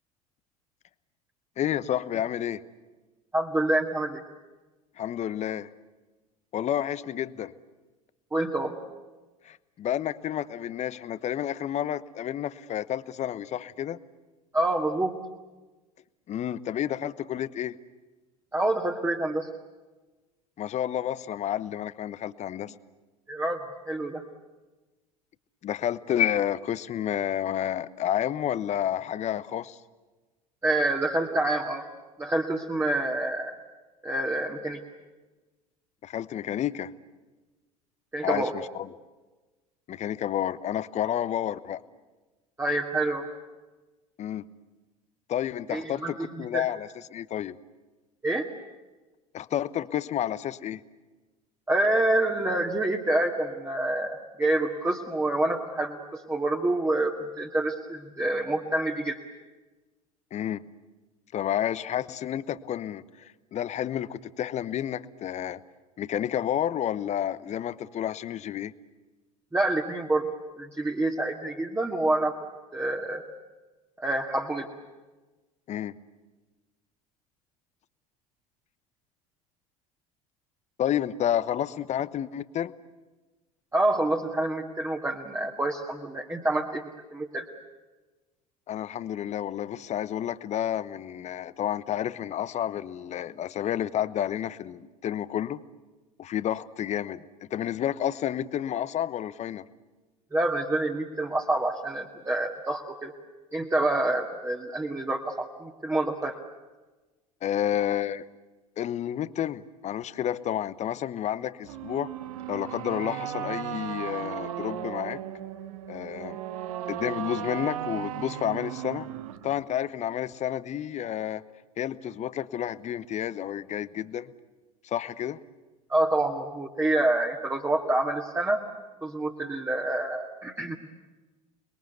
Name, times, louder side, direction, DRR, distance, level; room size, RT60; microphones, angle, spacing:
voice 1, 1.6-2.6 5.0-5.7 6.5-7.5 9.4-14.0 16.3-17.8 20.6-22.8 25.6-29.8 36.0-36.9 38.2-38.9 39.9-41.8 44.2-44.5 45.3-47.6 49.3-50.8 60.3-60.6 61.3-65.6 66.0-68.7 75.7-76.0 80.8-82.7 88.7-95.6 96.2-99.7 107.4-108.2 108.8-112.1 112.5-115.2 115.9-116.4 116.9-119.1 119.4-121.4 121.8-124.3 124.8-125.4, left 10 dB, 35° left, 16 dB, 1.1 m, -30 dB
voice 2, 3.3-4.2 8.3-8.7 14.5-15.1 18.5-19.5 23.3-23.6 23.9-24.2 30.6-31.8 32.2-33.6 34.0-34.8 38.1-38.5 42.6-43.3 45.7-46.7 48.2-48.5 51.7-59.2 69.5-70.3 70.5-72.3 72.7-73.2 74.0-74.7 83.7-87.5 100.3-103.1 103.5-106.3 125.9-128.6 129.0-130.8, right 2 dB, 15° right, 1 dB, 2.2 m, -27 dB
sound 1, 111.6-119.6, right 11 dB, 65° right, 1.2 m, -36 dB
30.0 x 21.5 x 8.2 m, 1.2 s
figure-of-eight pair, 70°, 19 cm